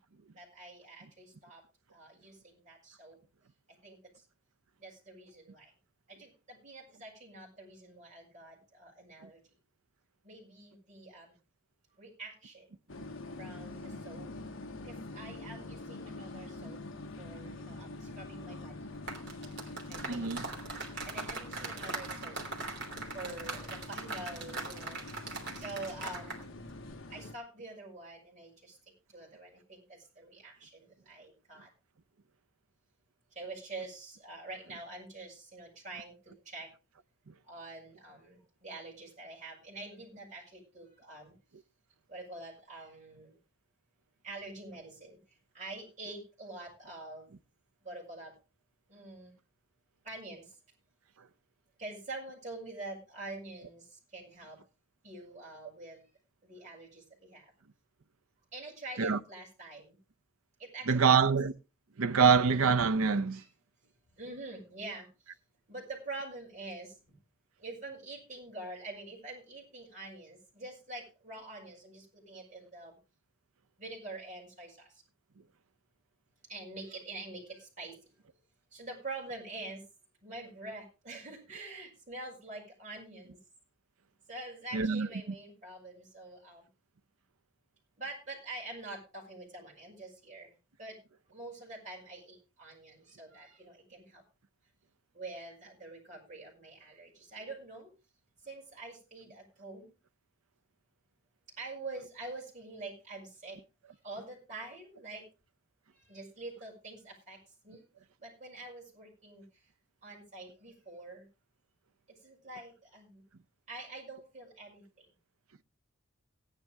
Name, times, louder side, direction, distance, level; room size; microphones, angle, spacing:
voice 1, 0.3-1.6 1.9-3.2 3.8-4.2 4.8-5.7 6.1-9.4 10.2-11.4 12.0-12.7 13.4-14.3 14.8-16.8 17.2-18.9 19.9-20.3 20.8-22.4 23.1-25.2 25.5-26.5 27.1-28.8 29.1-31.7 33.3-36.7 37.5-41.4 42.1-43.4 44.2-47.3 47.8-48.3 48.9-49.3 50.0-50.5 51.8-54.6 55.0-56.1 56.4-57.5 58.5-60.0 60.6-61.3 63.3-63.4 64.2-65.3 65.7-67.2 67.6-73.0 73.8-75.0 76.5-78.1 78.7-79.8 80.2-83.4 84.3-86.7 88.0-91.0 91.3-94.2 95.1-97.9 98.4-99.9 101.6-103.6 104.0-105.2 105.9-107.8 108.2-109.4 110.0-111.3 112.2-113.2 113.7-115.0, right 2 dB, 35° right, 6.5 m, -46 dB
sound 1, 12.9-27.3, left 2 dB, 65° left, 1.1 m, -45 dB
sound 2, 18.9-26.4 26.7-26.9, right 3 dB, 50° right, 3.1 m, -41 dB
voice 2, 20.0-20.4 59.0-59.2 60.9-61.5 62.0-63.4 84.7-85.1, right 5 dB, 85° right, 0.7 m, -25 dB
17.5 x 10.0 x 3.5 m
head